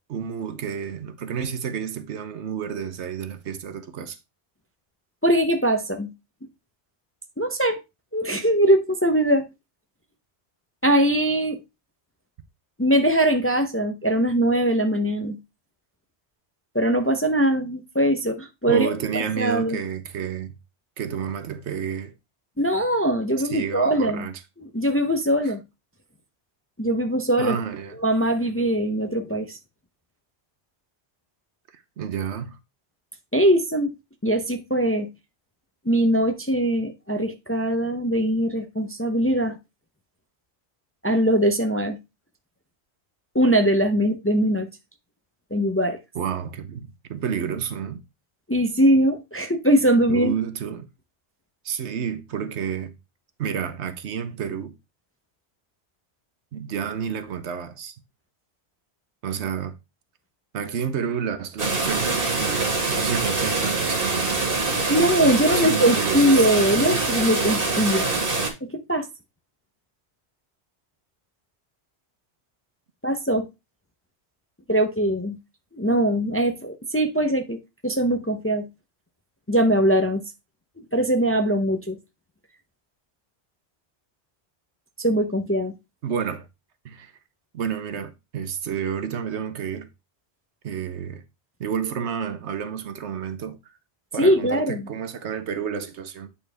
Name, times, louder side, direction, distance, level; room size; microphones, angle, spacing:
voice 1, 0.1-4.2 18.7-20.5 21.0-22.1 23.4-24.4 25.4-25.5 27.4-27.9 32.0-32.6 46.1-48.0 50.1-50.9 51.6-53.0 53.4-54.8 56.5-57.9 59.2-59.7 60.5-64.4 65.5-66.4 86.0-86.5 86.8-87.1 87.5-89.9 90.6-91.2 91.6-93.6 94.1-96.3, right 7 dB, 80° right, 1.1 m, -30 dB
voice 2, 5.2-6.1 7.4-7.8 8.1-9.4 10.8-11.6 12.8-15.4 16.7-18.9 19.4-19.8 22.6-24.3 24.7-25.6 26.8-27.6 27.9-29.6 33.3-33.9 34.2-35.1 35.9-39.6 41.0-42.0 43.3-44.7 45.5-46.0 48.5-50.3 64.9-68.1 68.6-69.1 73.0-73.5 74.7-75.4 75.7-77.6 77.8-78.7 79.5-80.2 80.9-82.0 85.0-85.7 94.2-94.9, right 1 dB, 15° left, 0.5 m, -21 dB
sound 1, 61.6-68.5, right 3 dB, 55° right, 1.8 m, -24 dB
8.6 x 4.3 x 3.4 m
omnidirectional pair, 1.1 m